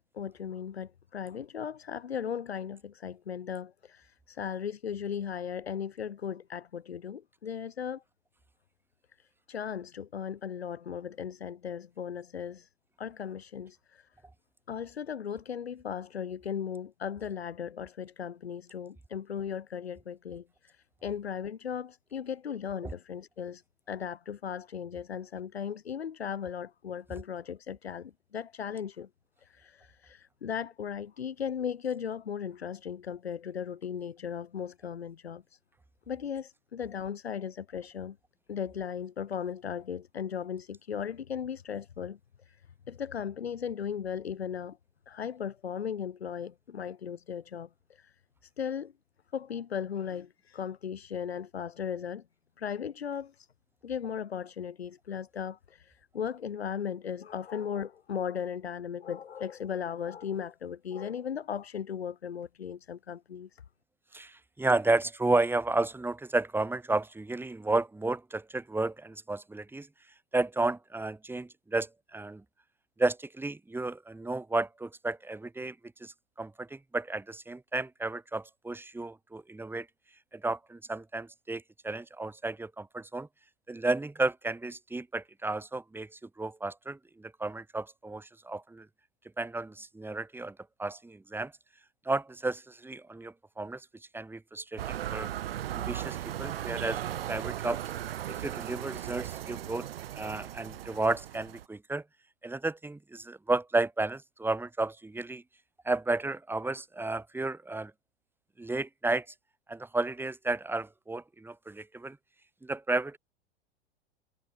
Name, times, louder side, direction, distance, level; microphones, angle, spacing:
voice 1, 0.1-8.0 9.2-12.7 13.0-14.1 14.7-23.6 23.9-29.1 29.4-35.6 36.1-38.2 38.5-42.2 42.9-44.8 45.1-48.1 48.6-48.9 49.3-52.2 52.6-53.5 53.8-63.6, left 8 dB, 75° left, 1.8 m, -37 dB
voice 2, 64.1-69.9 70.3-72.4 73.0-79.9 80.3-83.3 83.7-88.9 89.4-91.5 92.0-93.9 94.1-95.3 95.7-97.9 98.3-99.9 100.1-102.0 102.4-105.4 105.8-107.9 108.6-109.3 109.7-112.2 112.6-113.2, right 2 dB, 5° right, 2.8 m, -32 dB
sound 1, 94.8-101.6, right 12 dB, 65° right, 5.6 m, -37 dB
figure-of-eight pair, 95°, 32 cm